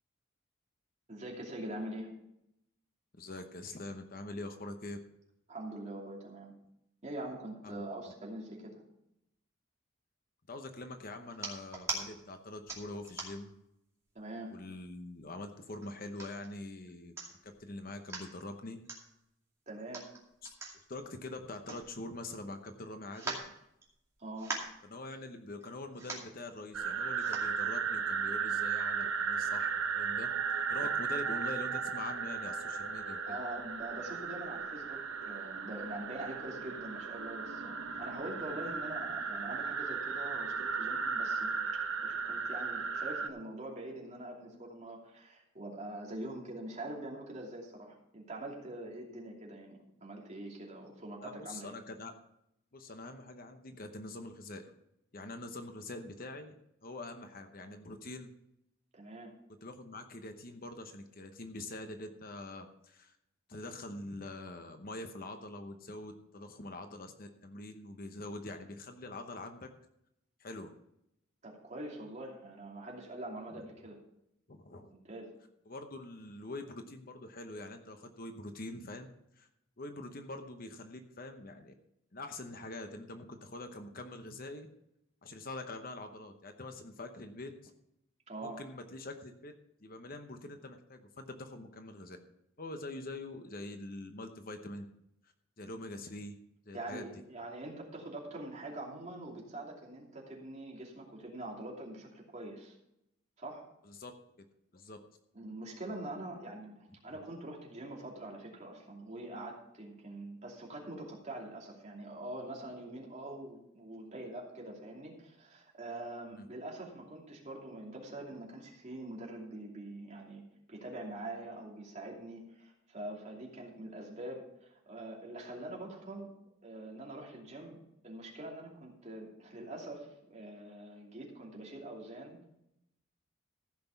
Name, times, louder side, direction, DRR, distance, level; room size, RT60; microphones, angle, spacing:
voice 1, 1.1-2.1 5.5-6.5 7.0-8.8 14.1-14.5 19.7-20.1 24.2-24.6 30.8-30.9 33.3-51.7 58.9-59.3 71.4-74.0 74.9-75.3 88.3-88.6 96.7-102.8 103.4-103.7 105.3-120.4 120.7-126.3 126.6-132.5, right 1 dB, 35° right, -2 dB, 2.8 m, -44 dB
voice 2, 3.1-5.0 7.6-7.8 10.5-13.5 14.5-17.1 17.4-18.8 20.4-20.5 20.9-23.4 24.8-30.3 30.7-33.2 51.2-52.1 52.7-54.7 55.1-56.5 56.8-58.3 59.6-63.2 63.5-69.7 70.4-70.7 73.5-73.6 74.5-74.9 75.7-79.1 79.4-79.5 79.8-81.7 82.1-84.7 85.2-87.7 88.4-89.5 89.8-92.2 92.6-94.9 95.6-96.3 96.7-97.1 103.9-104.1 104.7-105.0 107.1-107.2 116.3-116.5, left 2 dB, 45° left, 6 dB, 0.9 m, -44 dB
sound 1, 11.3-12.0 12.7-13.5 14.1-14.2 14.5-15.2 15.8-16.5 16.9-17.0 17.2-17.5 17.9-18.3 18.9-19.0 19.8-22.3 22.6-22.7 23.1-24.1 24.4-24.8 25.6-25.7 25.9-26.3 27.1-27.5 28.1-28.2, right 3 dB, 15° right, 2.4 m, -41 dB
sound 2, 26.7-43.3, right 6 dB, 65° right, 0.8 m, -35 dB
14.5 x 6.1 x 5.8 m, 0.79 s
head